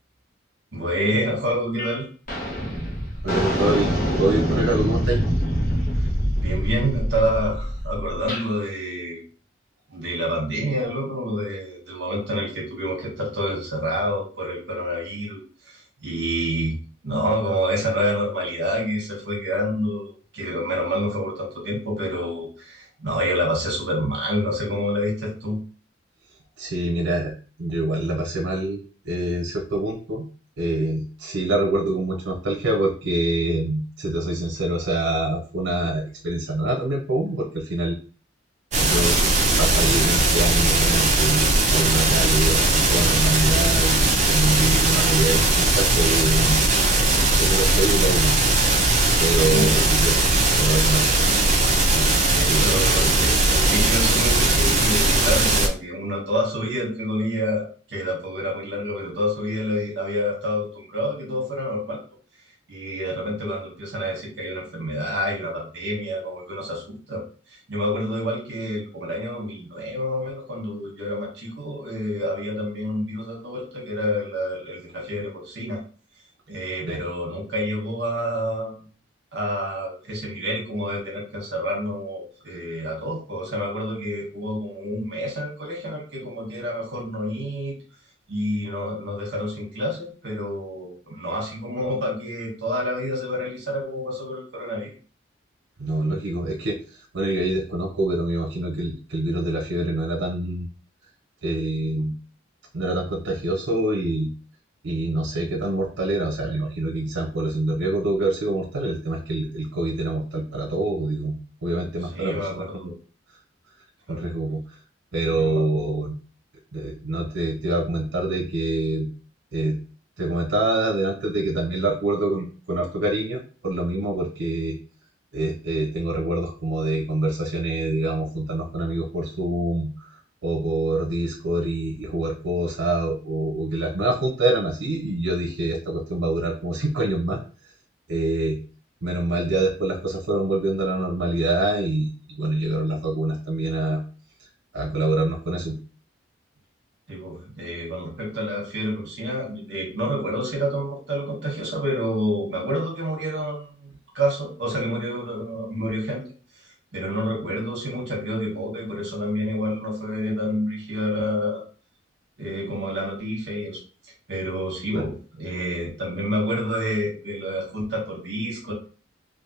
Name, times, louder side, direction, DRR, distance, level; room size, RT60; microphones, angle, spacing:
voice 1, 0.7-2.0 5.9-6.1 6.4-9.2 9.9-16.7 17.0-25.6 49.3-50.0 52.3-62.0 62.7-67.2 67.7-75.8 76.5-78.7 79.3-87.7 88.3-94.9 112.1-112.9 114.1-114.2 115.3-115.6 147.1-156.2 156.9-161.6 162.4-163.8 164.3-168.7, equal, 65° right, -1 dB, 1.1 m, -28 dB
sound 1, 1.8-2.0 2.3-8.5, equal, 50° left, 1.1 m, -25 dB
voice 2, 3.2-5.2 26.6-27.3 27.6-28.8 29.0-30.3 30.6-38.0 38.8-39.2 39.6-44.0 44.3-46.6 47.4-48.4 49.2-50.2 50.6-51.1 51.8-52.1 52.5-53.0 76.9-77.0 95.8-100.7 101.4-102.1 102.7-104.3 104.8-112.9 114.1-114.6 115.1-116.2 116.7-119.1 119.5-119.8 120.2-124.8 125.3-137.4 138.1-138.6 139.0-144.0 144.4-144.5 144.7-145.8 164.9-165.0, right 2 dB, 85° right, 1 dB, 0.6 m, -25 dB
sound 2, 38.7-55.7, right 2 dB, 40° right, 0.6 m, -19 dB
3.3 x 2.5 x 2.8 m, 0.38 s
head